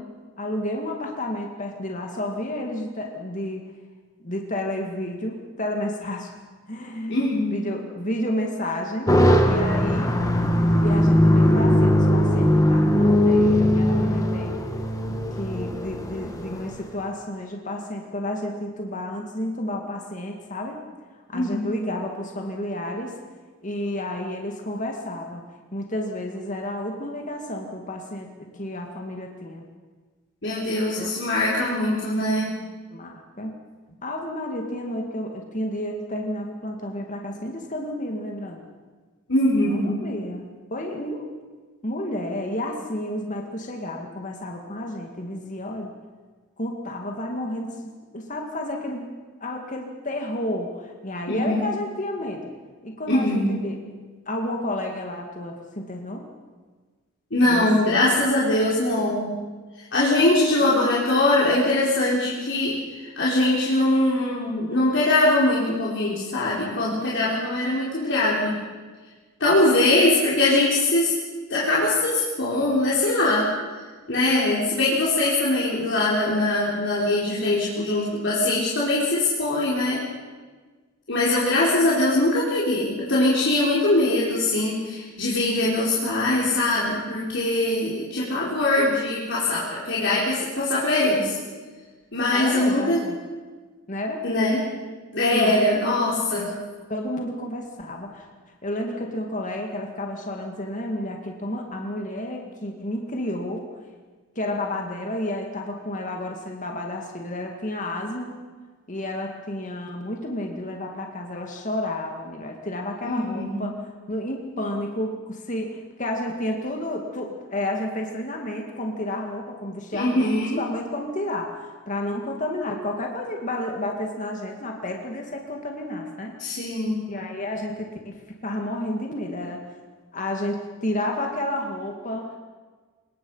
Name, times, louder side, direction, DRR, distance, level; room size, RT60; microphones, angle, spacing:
voice 1, 0.4-3.6 4.2-6.3 6.7-7.2 7.5-9.1 9.4-10.2 10.8-14.6 15.1-20.8 21.3-23.1 23.6-25.4 25.7-29.6 31.0-31.1 32.9-33.5 34.0-38.6 39.7-41.3 41.8-45.9 46.6-49.1 49.4-52.5 52.8-53.8 54.3-56.3 57.4-58.0 92.3-93.2 93.9-94.2 95.3-95.8 96.3-96.5 96.9-98.3 98.6-103.7 104.4-108.3 108.9-113.8 114.1-126.3 127.1-129.6 130.1-132.4, left 1 dB, 35° left, 2 dB, 2.2 m, -31 dB
voice 2, 7.1-7.6 21.3-21.7 30.4-32.5 39.3-39.9 51.3-51.6 53.1-53.5 57.3-59.3 59.9-62.7 63.2-68.5 69.4-71.1 71.5-73.5 74.1-80.0 81.1-91.4 92.1-93.0 94.2-94.6 95.1-96.5 113.0-113.6 119.9-120.6 126.4-127.1, left 2 dB, 60° left, -7 dB, 4.6 m, -22 dB
sound 1, 9.1-16.8, left 1 dB, 15° left, 1.7 m, -20 dB
25.5 x 21.5 x 5.7 m, 1.4 s
head